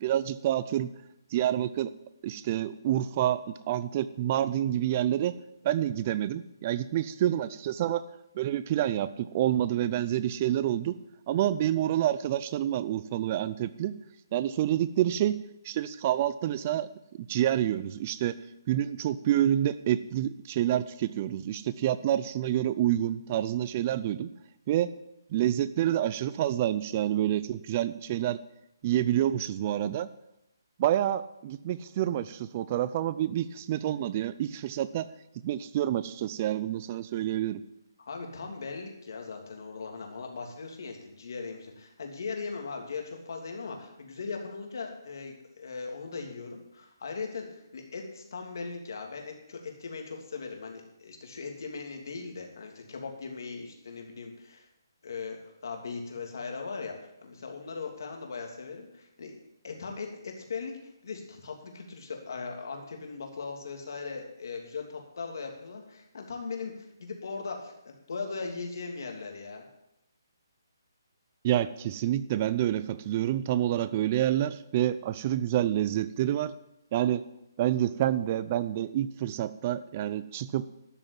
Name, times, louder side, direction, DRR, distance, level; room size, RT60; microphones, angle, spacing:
voice 1, 0.0-0.9 1.3-1.9 2.2-5.3 5.6-8.0 8.3-10.9 11.3-14.0 14.3-15.4 15.6-16.9 17.1-18.3 18.7-24.3 24.7-24.9 25.3-28.4 28.8-30.1 30.8-35.1 35.4-37.6 71.4-76.5 76.9-77.2 77.6-80.7, right 12 dB, 25° right, 15 dB, 0.4 m, -28 dB
voice 2, 38.0-54.7 55.0-59.3 59.6-69.6, left 4 dB, 55° left, 2 dB, 2.9 m, -39 dB
12.5 x 6.0 x 8.6 m, 0.85 s
hypercardioid pair, 170°, 2 cm